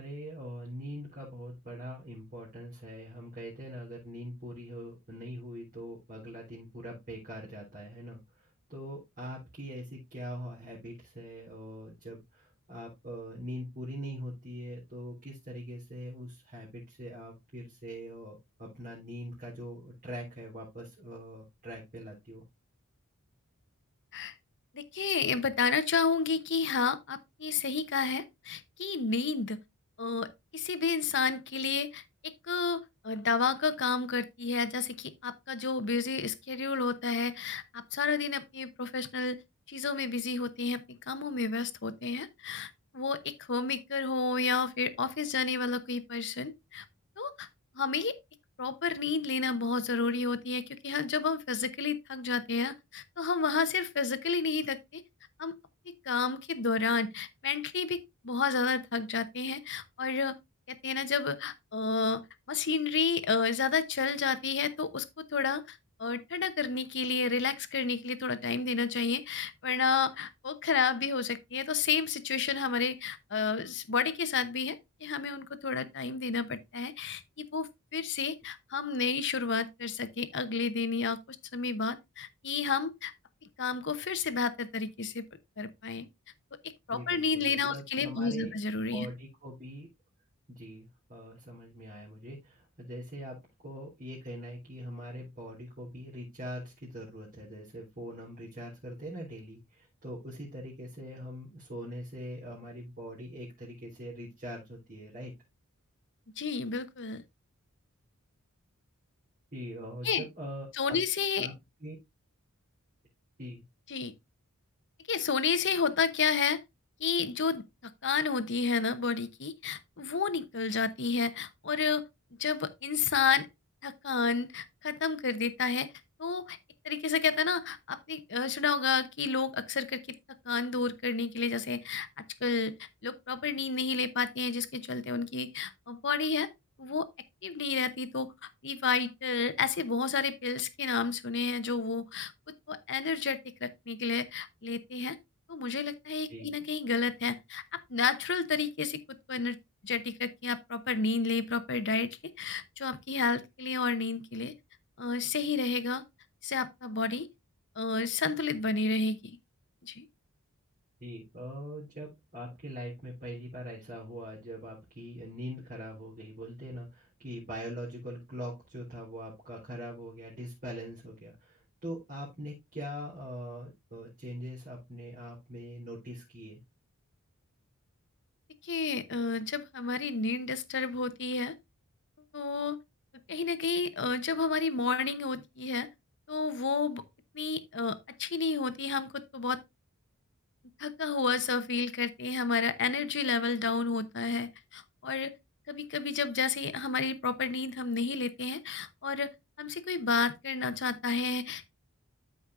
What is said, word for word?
अरे और नींद का बहुत बड़ा इम्पोर्टेंस है। हम कहते हैं ना, अगर नींद पूरी हो नहीं हुई तो अगला दिन पूरा बेकार जाता है है ना? तो आपकी ऐसी क्या हैबिट्स है और जब आप अ, नींद पूरी नहीं होती है तो किस तरीके से उस हैबिट से आप फिर से अ, अपना नींद का जो ट्रैक है वापस ट्रैक पे लाती हो? देखिए, बताना चाहूँगी कि हाँ, आपने सही कहा है कि नींद अ, किसी भी इंसान के लिए एक अ, दवा का काम करती है। जैसे कि आपका जो बिज़ी स्केड्यूल होता है, आप सारा दिन अपनी प्रोफ़ेशनल चीज़ों में बिज़ी होते हैं, अपने कामों में व्यस्त होते हैं। वो एक होममेकर हो या फिर ऑफ़िस जाने वाला कोई पर्सन, तो हमें एक प्रॉपर नींद लेना बहुत ज़रूरी होती है, क्योंकि हम जब हम फिज़िकली थक जाते हैं तो हम वहाँ सिर्फ फिज़िकली नहीं थकते, हम अपने काम के दौरान मेंटली भी बहुत ज़्यादा थक जाते हैं। और कहते हैं ना, जब मशीनरी ज़्यादा चल जाती है तो उसको थोड़ा अ, ठंडा करने के लिए, रिलैक्स करने के लिए थोड़ा टाइम देना चाहिए, वरना वो ख़राब भी हो सकती है। तो सेम सिचुएशन हमारे बॉडी के साथ भी है कि हमें उनको थोड़ा टाइम देना पड़ता है कि वो फिर से हम नई शुरुआत कर सकें अगले दिन या कुछ समय बाद, कि हम अपने काम को फिर से बेहतर तरीके से प- कर पाएँ। तो एक जी, प्रॉपर नींद बिल्कुल लेना मतलब उसके लिए बहुत हमारे ज़्यादा ज़रूरी है। बॉडी को भी जी अ, समझ में आया मुझे। जैसे आपको ये कहना है कि हमारे बॉडी को भी रिचार्ज की ज़रूरत है, जैसे फ़ोन हम रिचार्ज करते हैं ना डेली, तो उसी तरीके से हम सोने से हमारी बॉडी एक तरीके से रिचार्ज होती है, राइट? जी, बिल्कुल। जी और ये जब अ, सोने आप से आपकी जी, जी। देखिए, सोने से होता क्या है कि जो थकान होती है ना बॉडी की, वो निकल जाती है। और जब इंसान थकान खत्म कर देता है तो एक तरीके से कहता है ना, आपने अ, सुना होगा कि लोग अक्सर करके थकान दूर करने के लिए, जैसे आजकल लोग प्रॉपर नींद नहीं ले पाते हैं जिसके चलते उनकी बॉडी है वो एक्टिव नहीं रहती, तो रिवाइटल ऐसे बहुत सारे पिल्स के नाम सुने हैं जो वो खुद को एनर्जेटिक रखने के लिए लेते हैं। तो मुझे लगता है ये कहीं जी, न कहीं गलत है। आप नेचुरल तरीके से खुद को एनर्जेटिक रखें, आप प्रॉपर नींद लें, प्रॉपर डाइट लें, जो आपकी हेल्थ के लिए और नींद के लिए अ, सही रहेगा। जिससे आपका बॉडी अ, संतुलित बनी रहेगी। जी। जी। अ, जब आपकी लाइफ में पहली बार ऐसा हुआ जब आपकी नींद खराब हो गई, बोलते हैं ना कि बायोलॉजिकल क्लॉक जो था वो आपका खराब हो गया, डिसबैलेंस हो गया, तो आपने क्या चेंजेस अपने आप में नोटिस किए? देखिए, अ, जब हमारी नींद डिस्टर्ब होती है तो कहीं न कहीं अ, जब हमारी मॉर्निंग होती है तो वो ब इतनी अ, अच्छी नहीं होती। हम खुद को बहुत थका हुआ सा फ़ील करते हैं, हमारा एनर्जी लेवल डाउन होता है। और कभी-कभी जब जैसे हमारी प्रॉपर नींद हम नहीं लेते हैं और हमसे कोई बात करना चाहता है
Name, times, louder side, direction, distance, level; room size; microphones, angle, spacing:
voice 1, 0.0-22.4 86.9-88.5 88.9-89.9 90.5-105.3 109.5-111.0 111.4-111.5 111.8-111.9 113.4-113.6 146.3-146.5 161.0-176.6, equal, 40° right, 3.7 m, -42 dB
voice 2, 24.7-29.6 30.0-39.4 39.7-46.8 47.2-47.5 47.7-48.1 48.6-55.0 55.4-55.5 55.9-60.3 60.7-62.2 62.5-81.2 81.5-83.1 83.6-85.2 85.6-86.1 86.9-89.1 106.4-107.2 110.0-110.2 110.8-111.5 113.9-114.1 115.1-116.6 117.0-122.0 122.4-123.5 123.8-125.9 126.2-126.6 126.8-130.0 130.4-132.1 132.4-136.5 136.8-137.1 137.4-138.3 138.6-142.3 142.7-145.2 145.5-149.0 149.3-149.6 149.8-152.1 152.4-154.5 155.0-156.0 156.4-157.3 157.8-159.2 159.8-160.0 178.6-181.5 182.3-182.8 183.3-185.9 186.3-187.0 187.3-189.6 190.8-195.3 195.7-199.3 199.6-201.7, left 5 dB, 55° left, 0.9 m, -31 dB
13.0 x 5.2 x 2.5 m
head